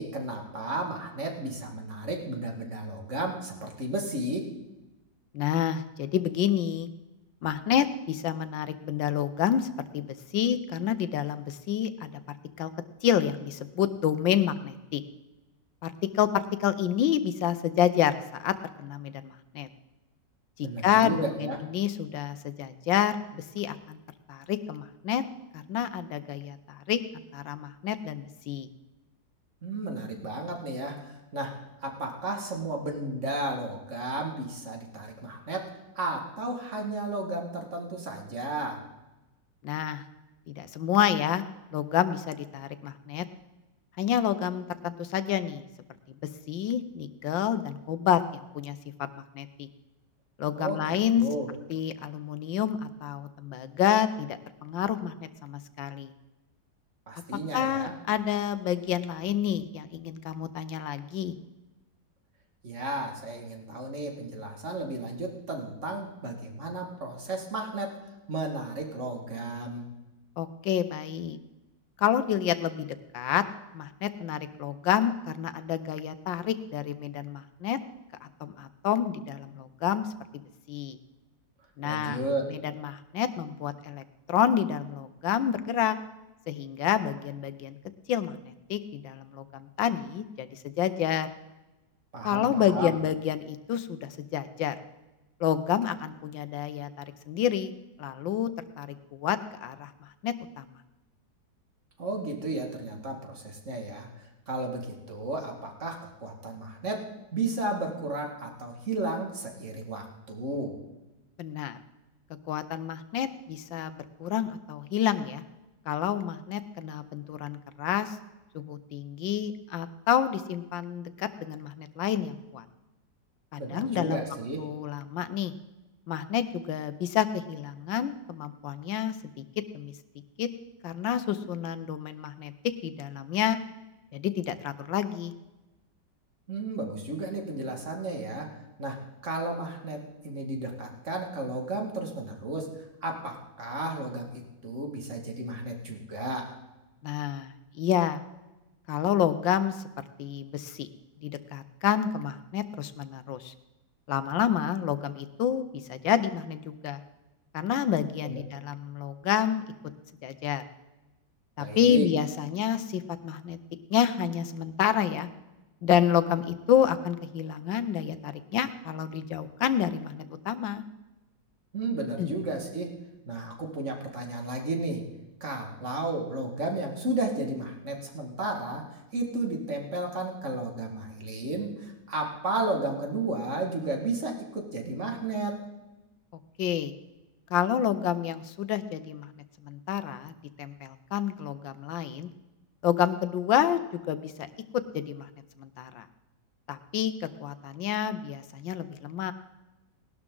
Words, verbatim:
Kenapa magnet bisa menarik benda-benda logam seperti besi? Nah, jadi begini. Magnet bisa menarik benda logam seperti besi karena di dalam besi ada partikel kecil yang disebut domain magnetik. Partikel-partikel ini bisa sejajar saat terkena medan magnet. Benar Jika juga domain ya. ini sudah sejajar, besi akan tertarik ke magnet karena ada gaya tarik antara magnet dan besi. Hmm, menarik banget nih ya. Nah, apakah semua benda logam bisa ditarik magnet atau hanya logam tertentu saja? Nah, tidak semua ya logam bisa ditarik magnet. Hanya logam tertentu saja nih, seperti besi, nikel, dan kobalt yang punya sifat magnetik. Logam Oh lain gitu. seperti aluminium atau tembaga tidak terpengaruh magnet sama sekali. Pastinya ya. Apakah ada bagian lain nih yang ingin kamu tanya lagi? Ya, saya ingin tahu nih penjelasan lebih lanjut tentang bagaimana proses magnet menarik logam. Oke, baik. Kalau dilihat lebih dekat, magnet menarik logam karena ada gaya tarik dari medan magnet ke atom-atom di dalam logam seperti besi. Nah, Lanjut. medan magnet membuat elektron di dalam logam bergerak, sehingga bagian-bagian kecil magnetik di dalam logam tadi jadi sejajar. Kalau Paham-paham. bagian-bagian itu sudah sejajar, logam akan punya daya tarik sendiri, lalu tertarik kuat ke arah magnet utama. Oh gitu ya ternyata prosesnya ya. Kalau begitu, apakah kekuatan magnet bisa berkurang atau hilang seiring waktu? Benar, kekuatan magnet bisa berkurang atau hilang ya kalau magnet kena benturan keras, suhu tinggi, atau disimpan dekat dengan magnet lain yang kuat. Benar Kadang juga dalam sih. waktu lama nih, magnet juga bisa kehilangan kemampuannya sedikit demi sedikit karena susunan domain magnetik di dalamnya jadi tidak teratur lagi. Hmm, bagus juga nih penjelasannya ya. Nah, kalau magnet ini didekatkan ke logam terus-menerus, apakah logam itu bisa jadi magnet juga? Nah, iya, kalau logam seperti besi didekatkan ke magnet terus-menerus, lama-lama logam itu bisa jadi magnet juga karena bagian di Benar. dalam logam ikut sejajar. Tapi Baik. biasanya sifat magnetiknya hanya sementara ya, dan logam itu akan kehilangan daya tariknya kalau dijauhkan dari magnet utama. Hmm, benar juga sih. Nah, aku punya pertanyaan lagi nih. Kalau logam yang sudah jadi magnet sementara itu ditempelkan ke logam lain, apa logam kedua juga bisa ikut jadi magnet? Oke, kalau logam yang sudah jadi magnet sementara ditempelkan ke logam lain, logam kedua juga bisa ikut jadi magnet sementara. Tapi kekuatannya biasanya lebih lemah.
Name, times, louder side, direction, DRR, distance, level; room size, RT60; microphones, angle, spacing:
voice 1, 0.0-4.5 20.6-21.6 29.6-31.5 31.8-35.7 36.0-38.8 50.6-51.5 57.1-57.9 62.6-68.0 68.3-69.9 81.8-82.5 92.1-93.0 102.0-104.1 104.5-110.8 123.6-124.7 136.5-138.5 138.8-144.3 144.6-146.6 158.2-158.4 161.6-162.1 171.7-173.0 173.3-175.1 175.4-178.9 179.1-185.6, right 2 dB, 40° right, 2 dB, 2.3 m, -33 dB
voice 2, 5.3-6.9 7.4-9.7 9.9-12.1 12.6-12.7 13.0-15.0 15.8-19.7 20.6-24.0 24.3-25.2 25.5-28.7 39.6-40.0 40.5-41.4 41.7-43.2 44.0-45.6 46.1-46.2 46.5-48.8 49.3-49.7 50.4-51.3 51.7-55.1 55.4-56.1 57.5-61.3 70.4-71.4 72.0-72.9 73.1-73.4 73.7-77.8 78.2-80.1 80.7-81.0 81.8-82.2 82.5-86.0 86.5-87.8 88.1-90.5 90.8-91.3 92.2-94.7 95.4-97.7 98.0-98.5 98.8-100.6 111.4-111.8 112.5-115.4 115.9-118.2 118.5-122.6 123.5-124.2 124.6-125.5 126.1-129.2 129.7-129.9 130.4-130.5 130.8-133.6 134.1-135.3 147.0-148.2 148.9-149.8 150.2-150.9 151.2-153.5 154.1-157.0 157.5-159.6 160.2-160.6 161.6-163.6 163.9-165.3 165.8-170.8 172.2-172.3 186.6-186.9 187.5-189.3 189.6-190.3 190.6-192.3 192.8-194.5 194.7-195.3 195.6-196.1 196.7-199.3, left 10 dB, 85° left, 13 dB, 1.5 m, -29 dB
18.5 x 12.0 x 3.8 m, 1.0 s
omnidirectional pair, 2.0 m